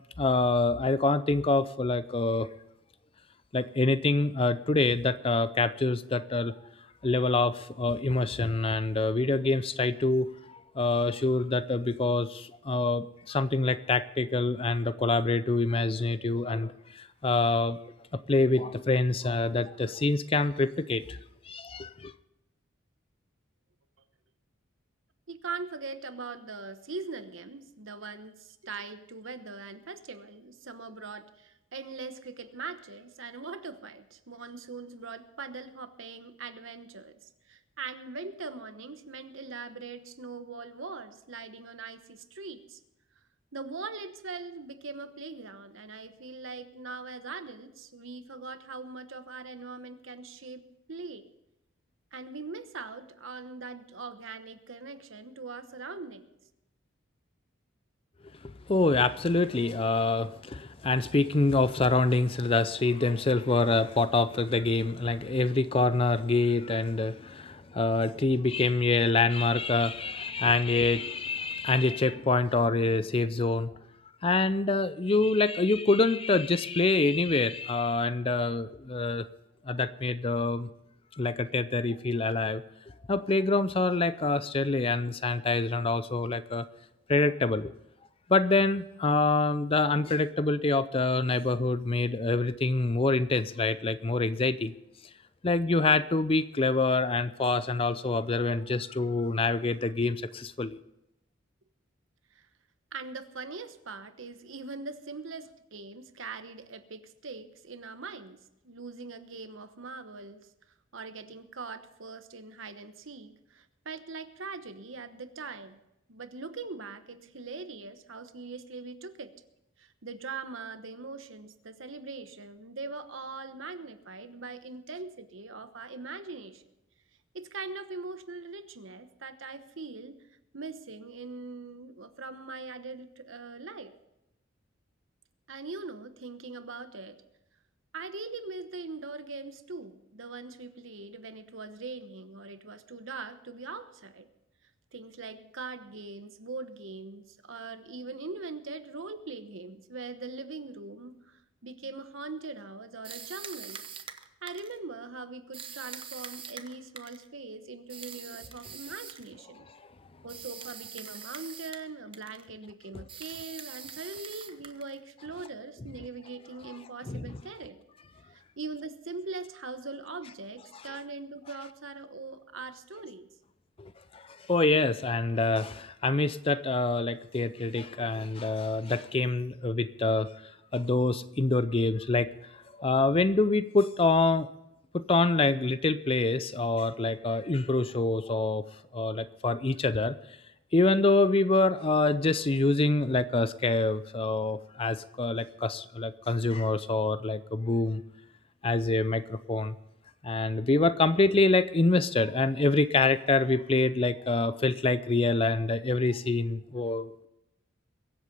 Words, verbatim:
uh, I can't think of like uh, like anything uh, today that uh, captures that uh, level of uh, immersion. And uh, video games try to uh, sure that uh, because uh, something like tactical and collaborative, imaginative, and uh, a play with the friends uh, that the scenes can replicate. We can't forget about the seasonal games, the ones tied to weather and festivals. Summer brought endless cricket matches and water fights. Monsoons brought puddle hopping adventures. And winter mornings meant elaborate snowball wars, sliding on icy streets. The world itself became a playground, and I feel like now as adults, we forgot how much of our environment can shape play, and we miss out on that organic connection to our surroundings. Oh, absolutely. Uh, and speaking of surroundings, the street themselves were a part of the game. Like every corner, gate, and uh, uh, tree became a landmark uh, and a and a checkpoint or a safe zone. And uh, you like you couldn't uh, just play anywhere, uh, and uh, uh, that made the like a territory feel alive. Now playgrounds are like uh, sterile and sanitized and also like uh, predictable, but then um, the unpredictability of the neighborhood made everything more intense, right? Like more exciting. Like you had to be clever and fast and also observant just to navigate the game successfully. And the funniest part is even the simplest games carried epic stakes in our minds. Losing a game of marbles or getting caught first in hide and seek felt like tragedy at the time. But looking back, it's hilarious how seriously we took it. The drama, the emotions, the celebration, they were all magnified by intensity of our imagination. It's kind of emotional richness that I feel missing in from my adult uh, life. And you know, thinking about it, I really miss the indoor games too, the ones we played when it was raining or it was too dark to be outside. Things like card games, board games, or even invented role play games where the living room became a haunted house or a jungle. I remember how we could transform any small space into universe of imagination. A sofa became a mountain, a blanket became a cave, and suddenly we were explorers navigating impossible terrain. Even the simplest household objects turned into props or our stories. Oh yes, and uh, I miss that uh, like theatric and uh, that came with uh, uh, those indoor games. Like uh, when do we put on put on like little plays or like uh, improv shows of uh, like for each other, even though we were uh, just using like a scale of as uh, like cus- like consumers or like a boom as a microphone, and we were completely like invested, and every character we played like uh, felt like real, and every scene, oh,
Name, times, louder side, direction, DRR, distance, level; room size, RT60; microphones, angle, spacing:
voice 1, 0.2-2.5 3.5-6.5 7.0-10.3 10.8-17.8 18.3-21.2 21.5-22.1 58.7-73.7 74.2-79.3 79.7-80.7 81.2-82.6 83.1-86.7 87.1-87.7 88.3-94.7 95.4-100.8 167.1-167.2 173.8-174.2 174.5-180.3 180.7-182.3 182.7-184.5 184.9-188.6 188.9-190.1 190.7-198.0 198.6-199.8 200.2-207.3, left 3 dB, 30° left, 15 dB, 0.5 m, -26 dB
voice 2, 25.3-42.8 43.5-50.6 50.9-51.3 52.1-56.2 102.3-102.5 102.9-110.5 110.9-115.8 116.1-119.3 119.8-126.6 127.3-130.2 130.5-133.9 135.5-137.2 137.9-144.3 144.9-153.8 154.4-159.7 160.2-167.8 168.3-173.3, right 4 dB, 80° right, 10 dB, 1.1 m, -41 dB
sound 1, 153.0-154.8 155.5-157.3 157.9-159.3 160.3-161.9 162.1-162.5 163.1-165.0, right 7 dB, 25° right, 0.8 m, -44 dB
22.5 x 8.2 x 5.4 m, 0.88 s
head